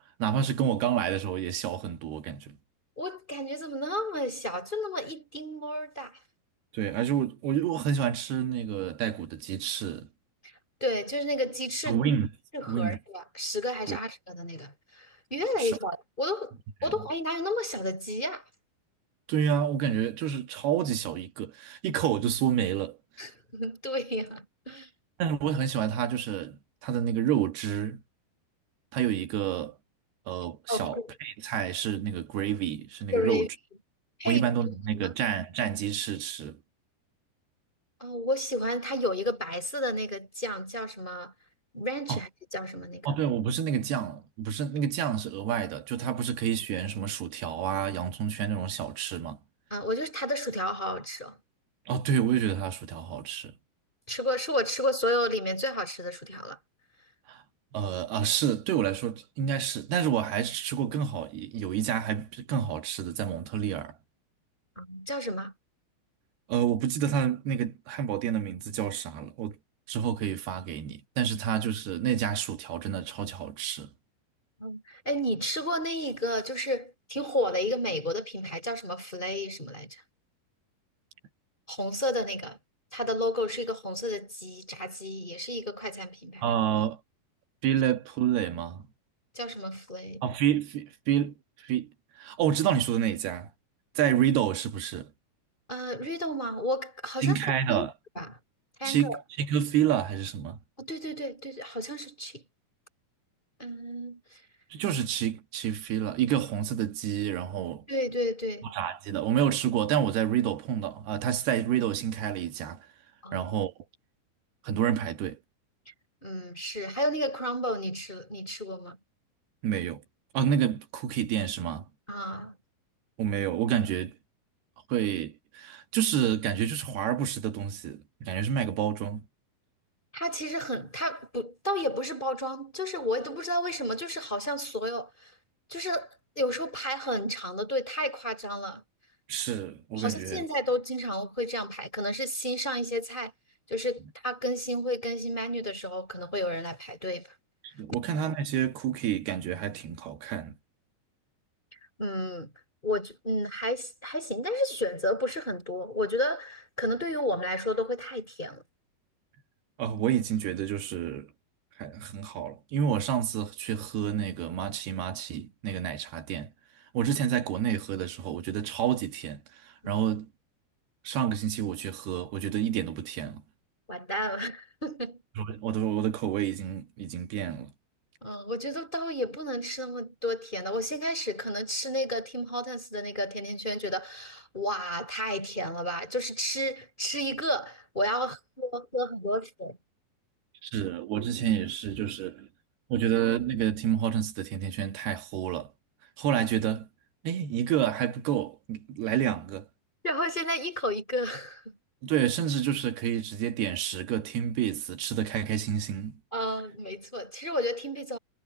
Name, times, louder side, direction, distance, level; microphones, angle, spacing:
voice 1, 0.2-2.6 6.7-10.1 11.9-12.3 12.7-13.0 13.9-14.0 15.6-15.8 16.8-16.9 19.3-23.0 25.2-28.0 28.9-29.8 30.3-33.6 34.3-36.6 42.1-42.2 43.1-49.4 51.9-53.5 57.3-57.4 57.7-64.0 66.5-69.6 69.9-73.9 86.4-87.0 87.6-88.9 90.2-91.9 92.2-93.5 94.0-95.1 97.2-97.9 98.8-100.6 104.7-107.9 108.6-112.9 113.3-113.7 114.6-115.4 119.6-120.0 120.3-121.9 123.2-124.2 124.9-129.2 139.3-140.4 147.6-150.6 159.8-161.3 161.8-166.5 166.9-170.3 171.1-173.4 175.4-177.7 190.6-192.5 192.9-195.7 196.2-196.9 197.2-199.7 202.0-206.2, right 9 dB, 80° right, 3.4 m, -29 dB
voice 2, 3.0-6.2 10.8-12.0 12.5-16.5 16.8-18.4 23.2-24.9 30.7-31.1 33.1-33.5 34.2-34.5 34.9-35.1 38.0-41.3 41.7-43.1 49.7-51.4 54.1-56.6 64.8-65.5 74.6-80.0 81.7-82.6 82.9-86.5 89.3-90.2 95.7-97.4 97.7-97.9 98.2-98.3 98.8-99.2 100.8-102.4 103.6-104.2 107.9-108.7 113.2-113.5 116.2-119.0 122.1-122.6 130.1-135.3 135.7-136.1 136.4-138.8 140.0-143.3 143.7-147.3 152.0-152.5 152.8-158.6 169.8-169.9 173.9-175.2 178.2-189.8 200.0-201.8 206.3-208.2, equal, 15° left, 3.4 m, -32 dB
omnidirectional pair, 4.6 m